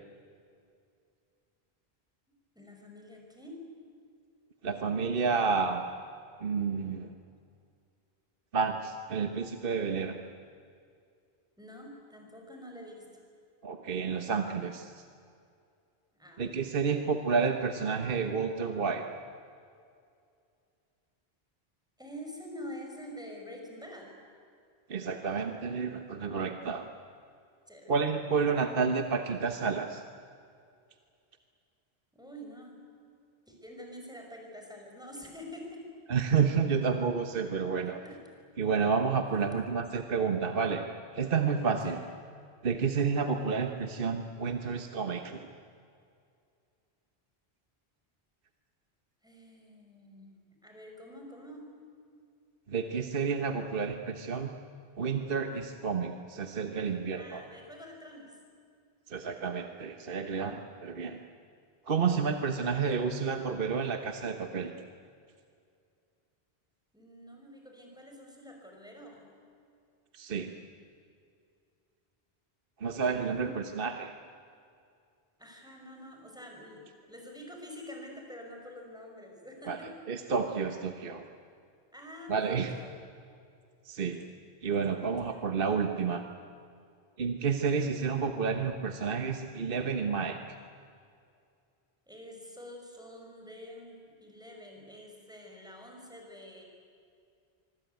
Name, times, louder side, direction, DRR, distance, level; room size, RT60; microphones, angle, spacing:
voice 1, 2.6-3.6 11.6-13.2 16.2-16.6 22.0-24.1 27.7-27.9 32.1-32.8 33.5-35.9 37.8-38.2 39.3-39.4 41.8-42.1 49.2-50.4 50.6-51.8 57.1-58.4 66.9-69.3 73.2-73.8 75.4-79.9 81.9-82.9 84.8-85.4 92.1-96.6, left 1 dB, 5° right, 1 dB, 5.4 m, -47 dB
voice 2, 4.6-5.8 6.4-7.1 8.5-10.2 13.6-14.9 16.4-19.0 24.9-26.9 27.9-30.0 36.1-38.0 38.6-40.8 41.1-42.0 42.6-45.5 52.7-54.5 55.0-57.4 59.1-61.2 61.9-64.7 70.1-70.5 72.8-74.1 79.7-79.8 80.1-81.2 82.3-82.7 83.8-84.2 84.6-86.2 87.2-90.4, right 5 dB, 60° right, 6 dB, 1.4 m, -30 dB
24.5 x 24.0 x 9.4 m, 2.4 s
omnidirectional pair, 1.1 m